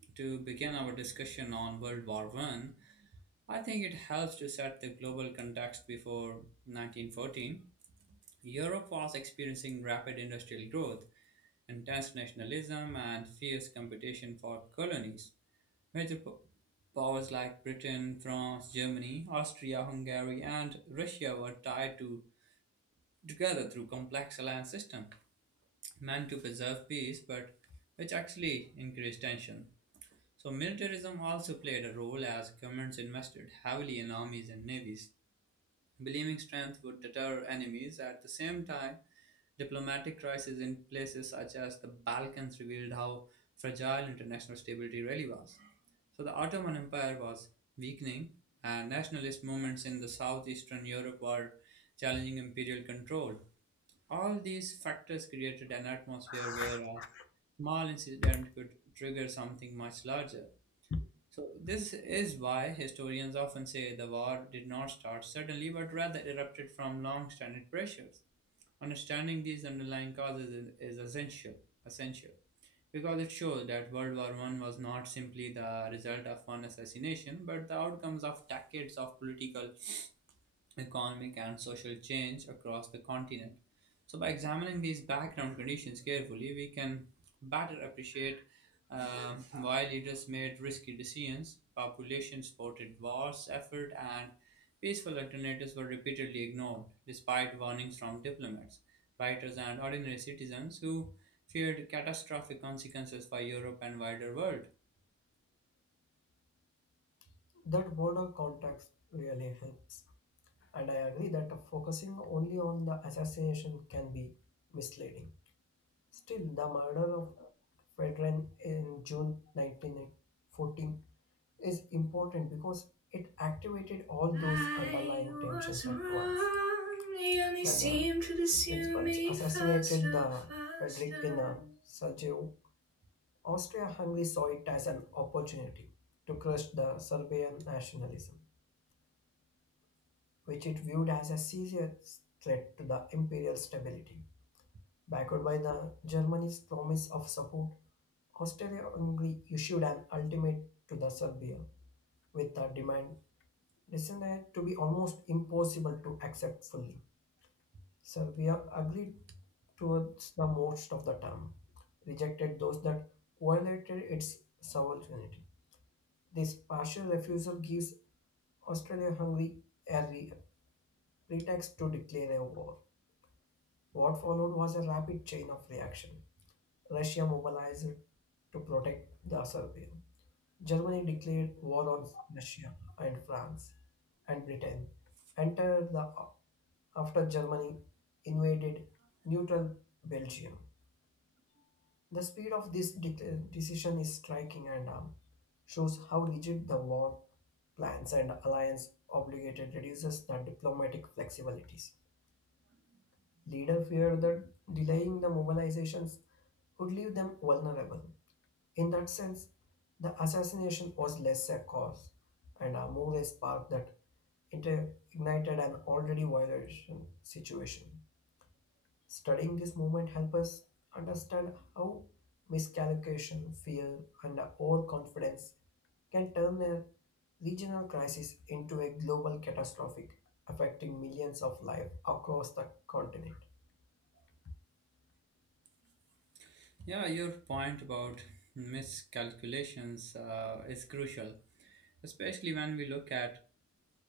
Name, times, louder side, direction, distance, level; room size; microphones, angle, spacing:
voice 1, 0.2-3.0 3.5-7.6 8.4-11.0 11.7-15.3 15.9-16.4 16.9-22.2 23.2-25.1 26.0-27.5 28.0-29.7 30.4-35.1 36.0-39.0 39.6-43.2 43.6-45.7 46.2-47.5 47.8-48.3 48.6-53.4 54.1-57.0 57.6-58.7 59.0-60.5 61.4-68.1 68.8-71.5 71.9-72.3 72.9-80.1 80.8-83.5 84.1-87.1 87.4-88.4 88.9-98.7 99.2-101.1 101.5-104.7 180.8-181.1 236.4-241.3 241.6-243.4, right 5 dB, 55° right, 0.3 m, -39 dB
voice 2, 56.3-57.1 60.9-61.0 107.6-108.8 109.1-109.8 110.7-114.3 114.7-115.3 116.3-117.5 118.0-120.1 120.5-121.0 121.6-122.8 123.1-126.3 127.6-128.1 128.5-130.5 130.8-132.5 133.4-135.8 136.3-138.4 140.5-142.2 142.4-144.2 145.1-147.8 148.3-151.7 152.3-153.2 153.9-157.0 158.1-159.2 159.8-161.5 162.1-163.1 163.4-165.4 166.3-168.0 168.6-169.6 169.9-170.4 171.3-172.8 173.9-176.2 176.9-178.0 178.5-180.0 180.6-183.6 184.3-184.9 185.4-186.3 186.9-187.8 188.2-188.8 189.2-190.6 192.1-195.1 195.7-197.2 197.8-201.9 203.5-206.1 206.8-208.1 208.8-209.4 210.0-212.0 212.6-213.9 214.5-218.0 219.1-220.6 220.9-222.0 222.5-225.4 226.1-226.9 227.4-230.1 230.5-233.4, left 3 dB, 60° left, 0.3 m, -36 dB
Female singing, 124.3-131.7, right 1 dB, 80° right, 0.8 m, -35 dB
2.1 x 2.1 x 2.7 m
head